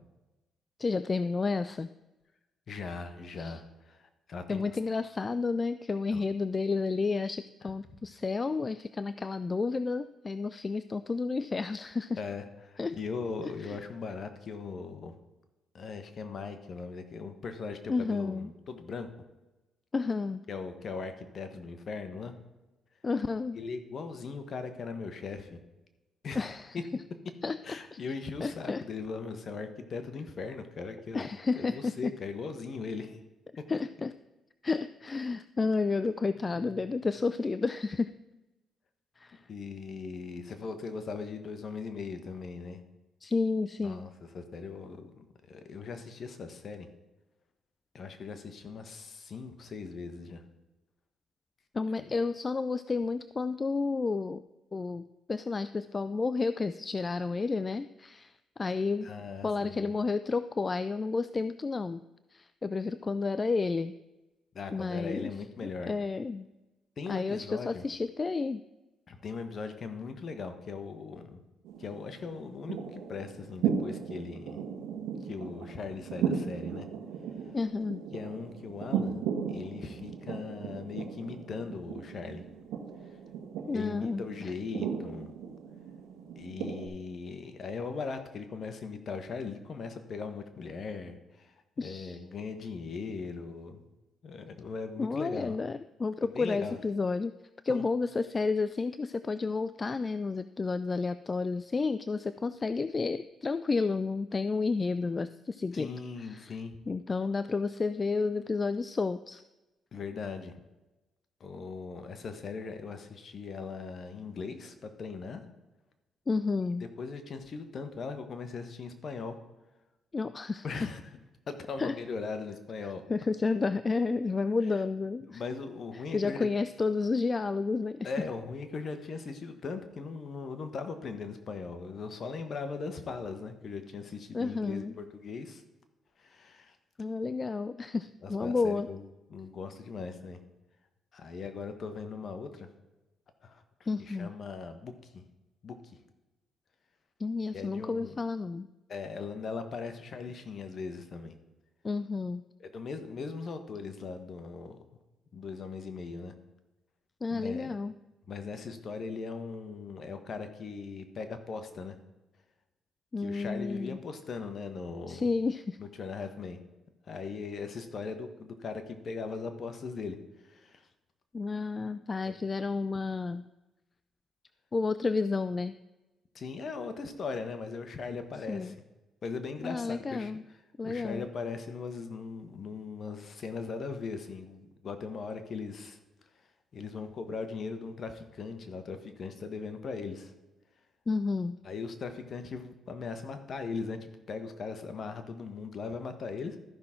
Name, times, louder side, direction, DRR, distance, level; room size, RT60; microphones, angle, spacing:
voice 1, 0.8-1.9 3.4-3.6 4.5-12.2 12.8-13.0 13.6-13.8 17.9-18.5 19.9-20.4 23.0-23.6 26.4-26.8 27.4-27.6 27.9-28.0 28.4-28.8 31.1-32.1 33.7-34.1 34.6-38.1 39.2-39.4 43.2-44.1 51.7-54.4 54.7-59.1 59.4-62.0 62.3-63.9 64.7-65.3 65.6-66.5 67.1-68.6 77.5-78.0 83.7-84.5 91.8-92.2 95.0-97.3 97.6-105.9 106.2-106.6 106.9-109.4 116.3-116.9 120.1-120.7 121.8-122.0 123.1-125.4 126.1-128.1 134.3-134.9 137.0-138.9 143.9-144.3 147.2-148.7 151.8-152.4 157.2-157.9 163.1-164.0 165.1-165.8 171.3-173.4 174.7-175.8 178.5-178.8 179.6-180.4 180.8-181.3 191.1-191.6, left 4 dB, 35° left, 13 dB, 0.3 m, -31 dB
voice 2, 2.7-4.7 6.1-6.2 12.2-15.1 15.7-19.1 20.5-22.3 23.5-25.6 26.2-26.5 26.7-26.8 27.6-31.3 31.5-33.2 36.5-37.0 39.5-42.8 43.8-44.1 44.3-46.9 47.9-50.4 52.0-52.1 59.0-59.9 64.5-65.9 67.0-67.8 69.1-71.4 71.8-74.6 75.2-76.9 78.1-79.2 79.5-82.4 83.7-85.3 86.4-93.9 94.2-95.6 96.2-96.8 97.7-97.9 105.7-106.8 109.9-110.5 111.4-115.4 117.0-119.4 120.6-121.2 121.5-123.0 125.3-126.5 128.0-135.6 136.2-136.8 138.2-139.0 139.3-140.4 141.1-142.7 143.4-143.6 144.0-145.2 145.6-145.8 147.5-148.2 148.9-151.3 152.6-154.8 155.3-156.3 157.3-157.7 158.3-162.0 163.2-165.3 165.8-166.6 167.1-170.2 170.4-170.8 172.3-172.4 176.3-178.7 179.2-180.3 180.8-186.0 186.7-190.3 191.6-196.6, left 4 dB, 55° left, 8 dB, 1.2 m, -39 dB
sound 1, 71.6-86.9, right 7 dB, 85° right, 1.2 m, -36 dB
13.5 x 5.8 x 3.7 m, 1.0 s
supercardioid pair, 70°, 0 cm